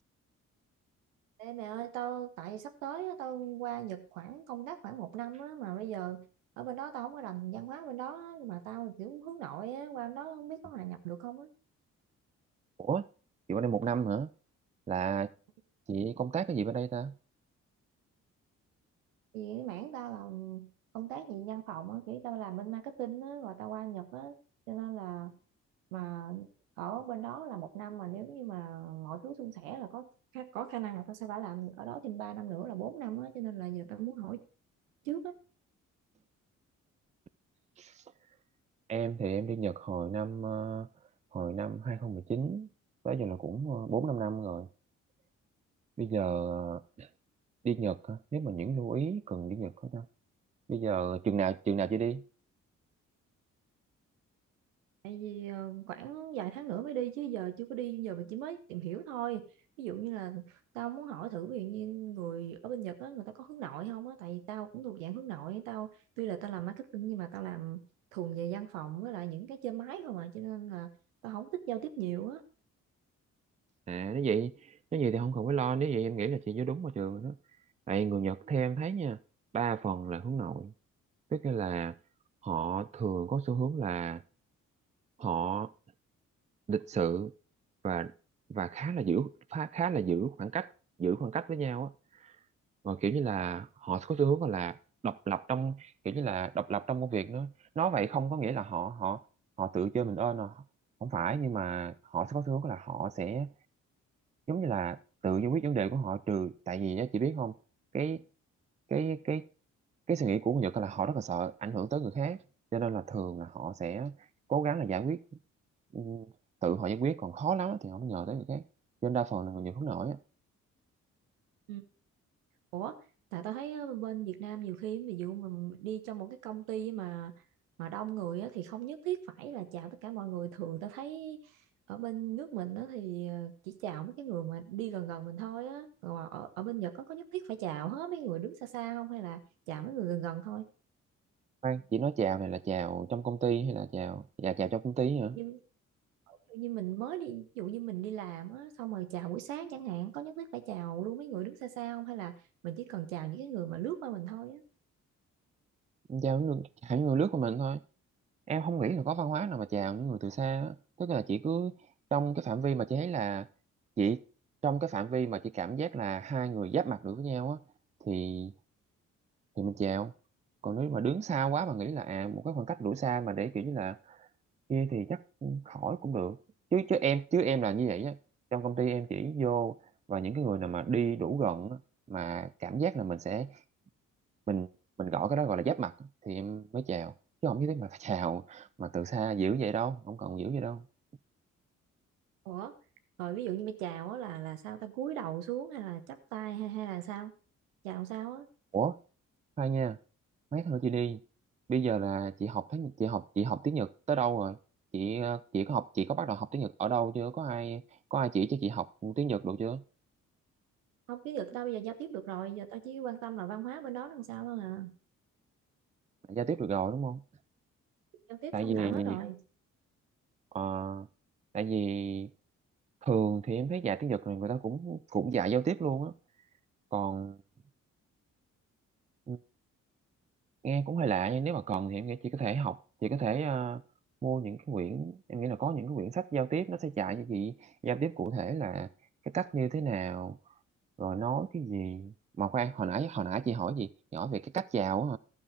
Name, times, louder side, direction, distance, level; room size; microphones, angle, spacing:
voice 1, 1.4-6.3 6.6-11.5 19.3-24.3 24.7-25.4 25.9-26.5 26.8-34.4 35.0-35.3 55.0-59.5 59.8-67.9 68.1-70.9 71.2-72.4 121.7-121.8 122.7-122.9 123.3-127.3 127.8-131.4 131.9-139.4 139.7-140.7 145.4-145.6 146.3-152.3 152.6-154.6 192.4-192.7 193.2-197.3 197.8-198.5 211.1-214.9 218.3-219.4, right 13 dB, 90° right, 1.0 m, -38 dB
voice 2, 13.5-14.3 14.9-15.3 15.9-17.1 37.8-37.9 38.9-40.9 41.3-42.7 43.0-44.7 46.0-47.1 47.6-50.1 50.7-52.2 73.9-77.4 77.9-79.2 79.5-80.7 81.3-81.9 82.4-84.2 85.2-85.7 86.7-87.3 87.8-88.1 88.5-90.7 91.0-91.9 92.2-92.3 92.8-94.8 95.0-99.2 99.6-100.6 101.0-103.5 104.5-105.0 105.2-107.5 107.9-108.2 108.9-109.4 110.1-112.4 112.7-114.2 114.5-115.2 115.9-116.3 116.6-118.6 119.0-120.2 141.6-145.4 156.1-157.8 158.5-161.7 162.1-163.5 164.0-164.2 164.6-167.6 168.0-168.5 169.6-170.1 170.6-174.3 174.7-176.4 176.7-178.2 178.5-179.8 180.1-181.8 182.1-183.6 184.5-184.7 185.0-187.1 187.4-190.9 198.7-199.0 199.6-200.0 200.5-201.2 201.7-204.6 204.9-207.8 208.1-209.8 216.3-217.2 218.5-219.2 220.5-221.1 221.5-222.3 223.0-226.1 226.9-227.4 229.3-229.4 230.6-233.8 234.2-238.9 239.3-240.4 241.0-245.2, right 7 dB, 20° right, 0.4 m, -32 dB
12.5 x 7.2 x 4.7 m
hypercardioid pair, 40°, 38 cm